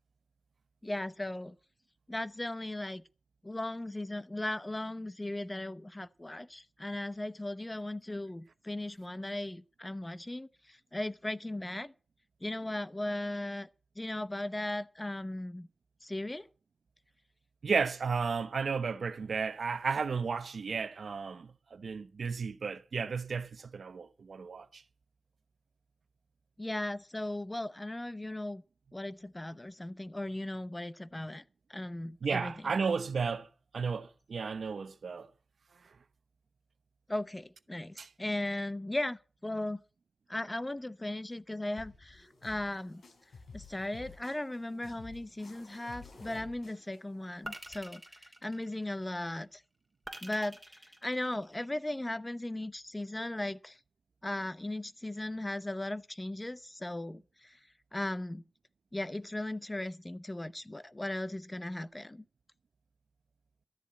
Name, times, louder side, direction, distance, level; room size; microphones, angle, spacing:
voice 1, 0.8-1.6 2.1-3.0 3.4-11.9 12.4-13.7 14.0-15.7 16.0-16.5 26.6-28.6 28.9-31.4 31.7-32.8 37.1-39.8 40.3-43.0 43.5-49.6 50.2-53.8 54.2-57.6 57.9-58.4 58.9-62.2, left 1 dB, 20° left, 0.8 m, -37 dB
voice 2, 17.6-24.8 32.2-33.5 33.7-35.3 38.0-38.1, right 5 dB, 75° right, 0.9 m, -33 dB
sound 1, 41.8-47.8, left 4 dB, 85° left, 3.6 m, -53 dB
sound 2, 45.9-46.5 47.5-49.1 50.1-51.8, equal, 5° right, 3.0 m, -47 dB
13.0 x 7.2 x 8.6 m
cardioid pair, 55°, 0 cm